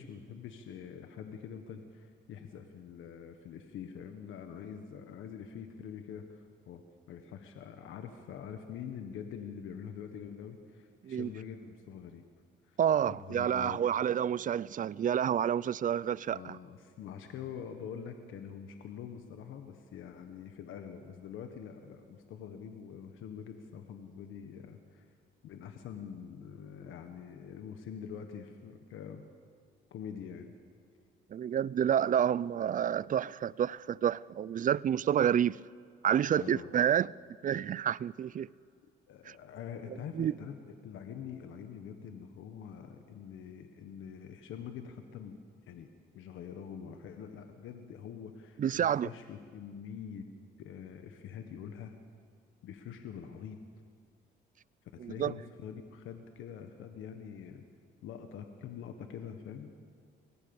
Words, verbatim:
ما بحبش حد كده يفضل يحزق في ال- في الإفيه، فاهم؟ لا أنا عايز عايز الإفيه يترمي كده، هو ما بيضحكش. عارف عارف مين بجد اللي بيعمله دلوقتي جامد أوي؟ هشام مين؟ ماجد ومصطفى غريب. اه يا لهوي على ده مسلسل، يا لهوي على مسلسل اشغال شقه. اه ما عشان كده بقول لك يعني هم مش كلهم الصراحة، بس يعني في الأغلب. بس دلوقتي لا لا، مصطفى غريب وهشام ماجد الصراحة بالنسبة لي من أحسن يعني الممثلين دلوقتي في ككوميديا يعني. بجد لا لا هم تحفه تحفه تحفه، وبالذات مصطفى غريب عليه شويه اه افيهات يعني. آه، انت عارف انت عارف اللي عاجبني اللي عاجبني بجد ان هو ان ان هشام ماجد حتى م- يعني مش غيران ولا حاجه، لا لا، بجد هو بيساعده. بيفرش له كميه آه، افيهات يقولها، بيفرش له بالعبيط. فتلاقي كده بالظبط. مصطفى غريب خد كده خد يعني لقطه كام لقطه كده، فاهم؟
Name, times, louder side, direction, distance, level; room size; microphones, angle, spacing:
voice 1, 0.0-6.8 7.1-12.2 12.6-12.8 13.1-13.8 16.3-25.1 25.4-29.2 29.9-30.5 36.3-36.7 39.1-45.4 45.7-45.9 46.1-50.3 50.6-52.0 52.6-53.6 54.9-57.6 58.0-59.7, left 7 dB, 85° left, 1.4 m, -45 dB
voice 2, 12.8-16.6 31.3-35.6 36.0-37.1 37.4-38.5 39.3-39.4 40.1-40.3 48.6-49.1 55.0-55.3, right 9 dB, 40° right, 0.4 m, -29 dB
24.0 x 18.0 x 7.1 m
cardioid pair, 90°, 20 cm